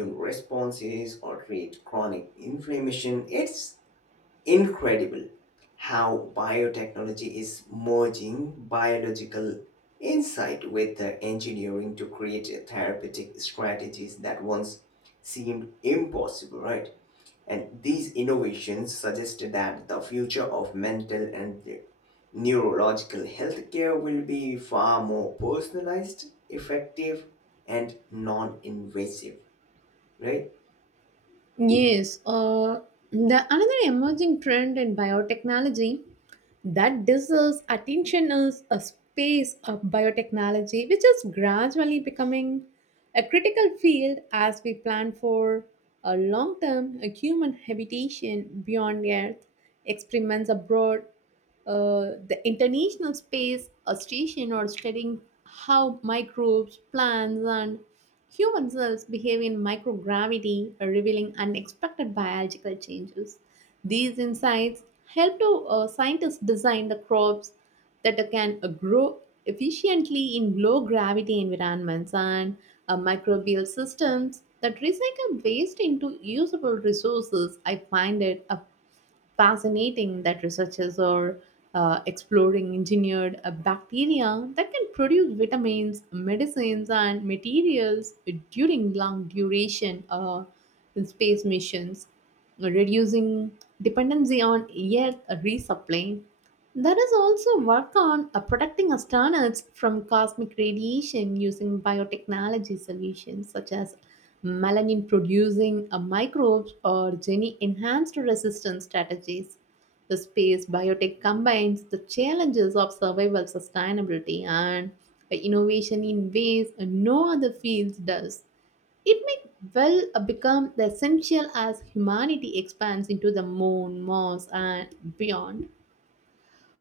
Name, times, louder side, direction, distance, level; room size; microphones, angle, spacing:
voice 1, 0.0-3.7 4.5-5.3 5.8-9.6 10.0-14.7 15.3-16.8 17.5-21.8 22.3-27.2 27.7-29.3 30.2-30.4, left 1 dB, 30° left, 3.6 m, -29 dB
voice 2, 31.6-32.8 33.1-36.0 36.6-38.9 39.2-42.7 43.1-45.6 46.0-49.3 49.9-51.0 51.7-55.2 55.5-56.7 56.9-57.8 58.4-63.3 63.8-64.8 65.1-67.4 68.0-69.2 69.5-72.6 72.9-74.4 74.6-78.6 79.4-81.4 81.7-90.5 91.0-92.0 92.6-93.5 93.8-96.2 96.7-103.9 104.4-109.4 110.1-114.9 115.3-118.3 119.1-125.7, right 3 dB, 40° right, 0.5 m, -25 dB
10.5 x 3.5 x 4.5 m
head